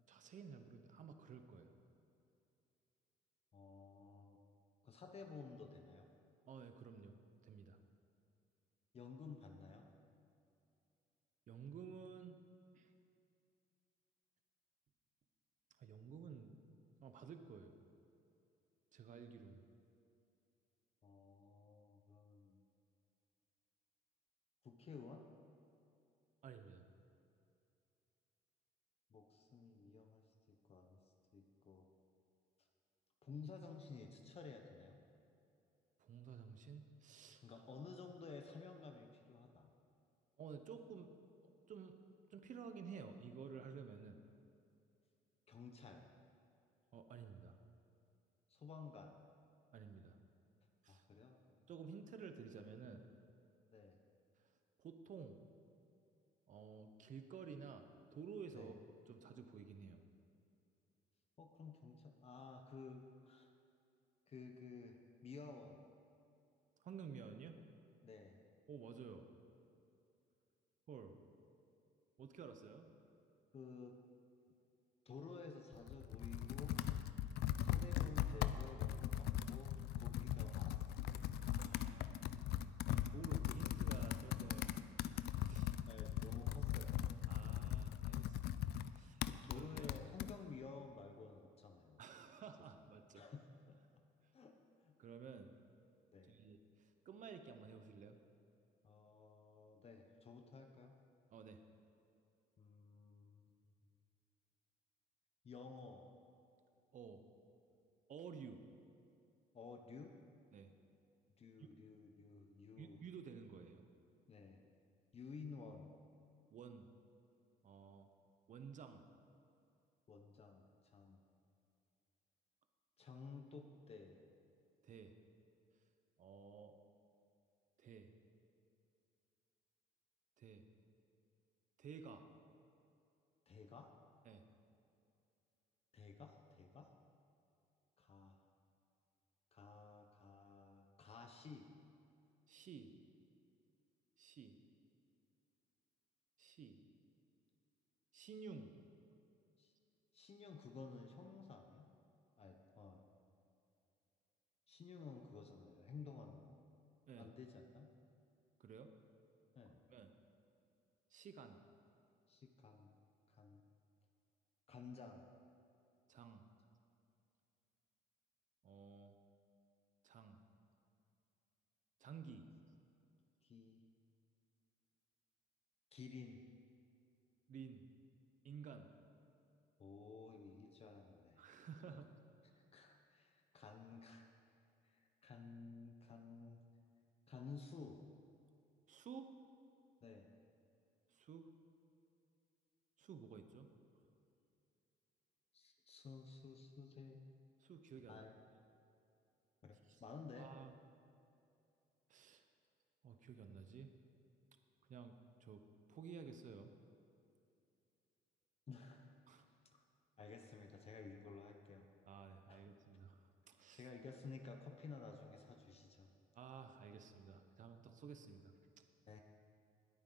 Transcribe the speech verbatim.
자세히는 잘 모르겠는데 아마 그럴 거예요. 어, 그 사대 보험도 되나요? 어, 네, 그럼요. 됩니다. 연금 받나요? 연금은 아, 연금은 아마 받을 거예요. 제가 알기로는. 어, 그러면 국회의원? 아닙니다. 목숨이 위험할 수도 있고 아닐 수도 있고 봉사정신이 투철해야 되나요? 봉사정신? 그러니까 어느 정도의 사명감이 필요하다. 어, 조금 좀, 좀 필요하긴 해요. 이거를 하려면은. 경찰? 어, 아닙니다. 소방관? 아닙니다. 아, 그래요? 조금 힌트를 드리자면은 네. 보통 어, 길거리나 도로에서 네. 좀 자주 보이긴 해요. 어, 그럼 경찰? 아, 그, 그, 그, 미화원. 환경미화원이요? 네. 오, 맞아요. 헐. 어떻게 알았어요? 그, 도로에서 자주 보이고, 사대보험도 많고, 거기가 오, 그 힌트가 조금. 네, 너무 컸어요. 아, 알겠습니다. 도로에 환경미화원 말고는 없잖아요. 맞죠. 그러면 네. 저희 끝말잇기 한번 해보실래요? 어, 네. 저부터 할까요? 어, 네. 음, 영어. 어. 어류. 어류? 네. 류, 류, 류, 유. 유, 유도 되는 거예요. 네. 유인원. 원. 어, 원장. 원장. 장. 장독대. 대. 어, 대, 대, 대가. 대가? 네. 대가? 대가? 가, 가, 가, 가시. 시, 시, 시, 신용. 신용 그거는 형사 아니야? 아니, 어. 신용은 그거잖아요. 행동하는 거. 네. 안 되지 않나? 그래요? 네. 네. 시간. 시간. 간. 간장. 장. 어. 장. 장기. 기. 기린. 린. 인간. 오, 이거 이길 줄 알았는데. 간, 간. 간, 간, 간수. 수? 네. 수? 수 뭐가 있죠? 수, 수, 수세. 수 기억이 안 나. 그래, 많은데? 아, 어, 기억이 안 나지? 그냥 저 포기해야겠어요. 알겠습니다. 제가 이긴 걸로 할게요. 아, 네, 알겠습니다. 제가 이겼으니까 커피나 나중에 사주시죠. 아, 알겠습니다. 다음에 딱 쏘겠습니다. 네.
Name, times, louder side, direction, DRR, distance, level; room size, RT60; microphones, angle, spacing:
voice 1, 0.0-1.7 6.5-7.2 7.4-7.8 11.5-12.4 12.7-12.9 15.8-16.6 17.0-17.7 18.9-19.6 26.4-26.9 36.0-37.4 40.4-41.1 41.7-41.9 42.3-44.2 46.9-47.6 49.7-50.2 50.8-51.0 51.7-53.0 54.4-54.5 54.8-55.4 56.5-57.8 58.1-58.7 59.1-60.0 66.8-67.6 68.7-69.3 70.9-71.1 72.2-72.9 81.4-82.2 82.9-84.7 85.4-85.7 87.3-88.4 88.9-89.2 89.5-89.9 92.0-93.2 95.0-95.5 96.3-98.2 101.3-101.6 106.9-107.2 108.1-108.6 110.5-110.7 111.6-111.7 112.8-113.8 116.5-116.9 117.6-118.1 118.5-119.0 124.8-125.1 126.2-126.7 127.8-128.1 130.4-130.6 131.8-132.3 134.2-134.4 142.5-142.9 144.2-144.5 146.4-146.8 148.1-148.7 157.1-157.3 158.6-159.0 159.9-160.1 161.1-161.6 166.1-166.5 168.6-169.1 170.0-170.4 172.0-172.5 177.5-177.8 178.4-178.9 181.4-182.2 188.9-189.3 191.1-191.5 193.0-193.7 197.6-198.2 199.9-200.0 200.3-200.7 202.1-202.4 203.0-203.9 204.9-205.1 205.4-205.6 205.9-206.7 209.3-209.4 212.1-213.9 216.3-218.5, right 6 dB, 50° right, 7 dB, 1.0 m, -54 dB
voice 2, 3.5-4.4 4.8-6.1 8.9-9.8 21.0-22.6 24.6-25.2 29.1-31.0 31.3-31.9 33.2-35.0 37.4-39.7 45.5-46.1 48.5-49.2 50.9-51.4 53.7-54.0 58.5-58.7 61.4-63.5 64.3-65.8 68.0-68.4 73.5-74.0 75.1-76.8 77.6-81.1 83.2-83.3 85.9-87.0 89.0-92.0 93.1-93.8 94.3-95.0 96.1-96.4 98.8-100.9 102.6-103.4 105.4-106.1 109.5-110.1 111.4-113.0 114.3-114.6 115.1-115.9 120.1-121.2 123.0-124.2 133.5-133.9 135.9-136.9 138.0-138.4 139.5-141.7 149.6-149.7 150.1-151.9 152.4-153.1 154.7-156.6 157.2-157.9 159.6-159.8 162.3-162.9 163.3-163.6 164.7-165.2 173.4-173.8 175.9-176.4 179.8-181.4 182.7-184.3 184.8-186.6 187.3-188.0 190.0-190.3 195.5-197.2 198.1-198.4 199.6-200.5 208.7-209.4 210.2-211.9 212.5-212.6 213.7-216.1 219.1-219.2, left 4 dB, 35° left, 5 dB, 1.0 m, -54 dB
Computer keyboard, 75.7-90.3, left 11 dB, 70° left, 0.5 m, -40 dB
20.0 x 8.9 x 4.0 m, 2.5 s
cardioid pair, 110°, 17 cm